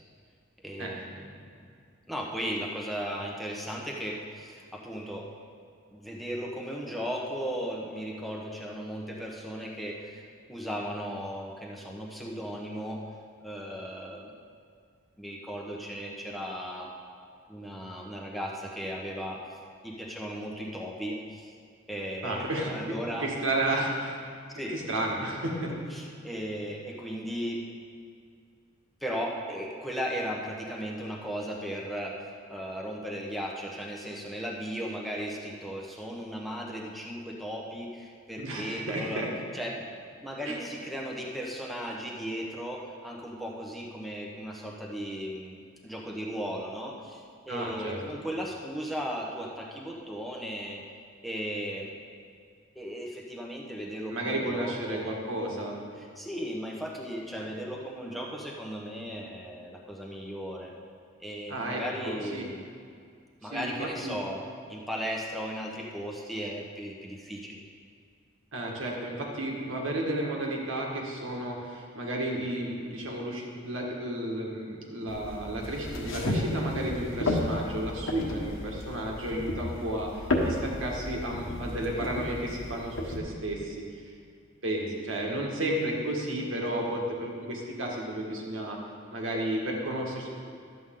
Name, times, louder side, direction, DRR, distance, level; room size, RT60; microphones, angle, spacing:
voice 1, 0.6-1.5 2.1-5.3 5.9-10.2 10.5-13.0 13.4-14.3 15.2-16.9 17.5-19.4 19.8-21.5 21.9-23.3 24.5-24.8 25.9-27.7 29.0-50.8 51.2-52.0 52.7-55.1 56.0-60.7 61.2-62.6 63.4-67.6, equal, ahead, -2 dB, 1.0 m, -36 dB
voice 2, 22.2-24.2 24.7-25.9 38.4-39.3 40.5-40.6 47.5-48.2 54.1-55.8 57.3-57.5 61.5-62.4 63.4-64.1 68.5-83.8 84.6-88.8 89.1-90.5, right 1 dB, 70° right, -1 dB, 1.8 m, -32 dB
sound 1, 75.1-83.2, left 1 dB, 75° left, 1.3 m, -33 dB
12.5 x 8.1 x 3.8 m, 2.3 s
head